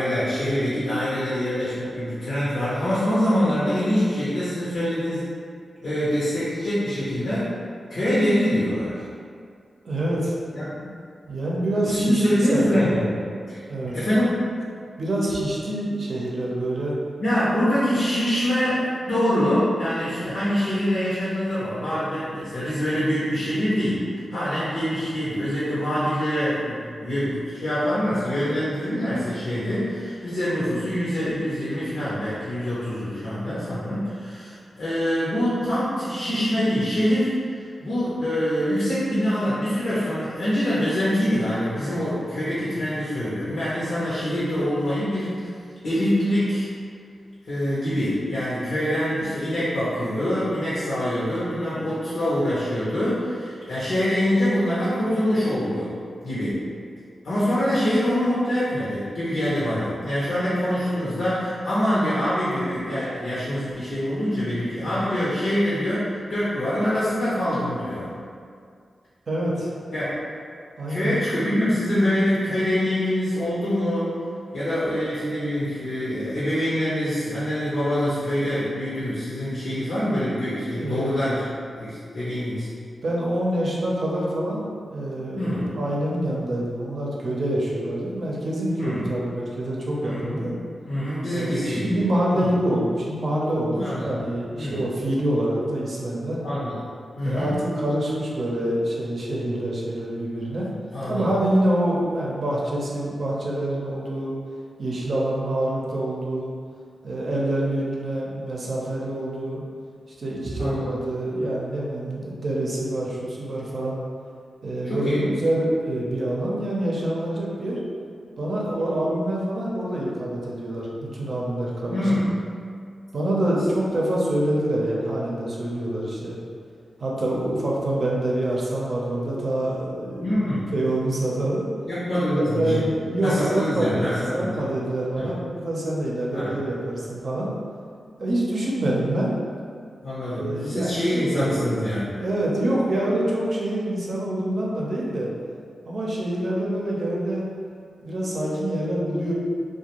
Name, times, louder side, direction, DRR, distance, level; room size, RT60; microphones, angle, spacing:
voice 1, 0.0-5.3 5.8-7.5 7.9-9.1 10.5-10.7 11.8-13.1 13.5-13.6 13.9-14.4 17.2-45.5 45.8-46.7 47.5-55.9 56.2-56.6 57.2-68.1 69.9-70.2 70.9-74.1 74.5-81.4 81.7-82.7 85.4-85.7 88.8-89.1 90.0-90.5 90.8-92.0 92.3-92.5 93.8-94.1 94.5-94.8 96.4-96.8 97.2-97.6 100.9-101.3 110.6-110.9 114.8-115.3 121.9-122.3 130.2-130.7 131.9-132.8 133.2-134.5 135.1-135.3 136.3-136.5 140.0-142.1, equal, 75° left, -10 dB, 0.7 m, -25 dB
voice 2, 9.8-10.4 11.3-12.9 13.7-14.0 15.0-17.0 69.3-69.7 70.8-71.3 80.8-81.2 83.0-90.5 91.3-96.4 97.2-100.7 101.1-104.3 104.8-106.5 107.0-109.6 110.2-114.0 114.6-117.8 118.4-122.0 123.1-126.4 127.0-130.3 130.7-131.7 132.3-137.5 138.2-139.3 140.4-141.7 142.1-145.3 145.8-147.4 148.0-149.3, right 1 dB, 65° right, -4 dB, 0.6 m, -26 dB
2.4 x 2.2 x 2.9 m, 2.2 s
cardioid pair, 45°, 0 cm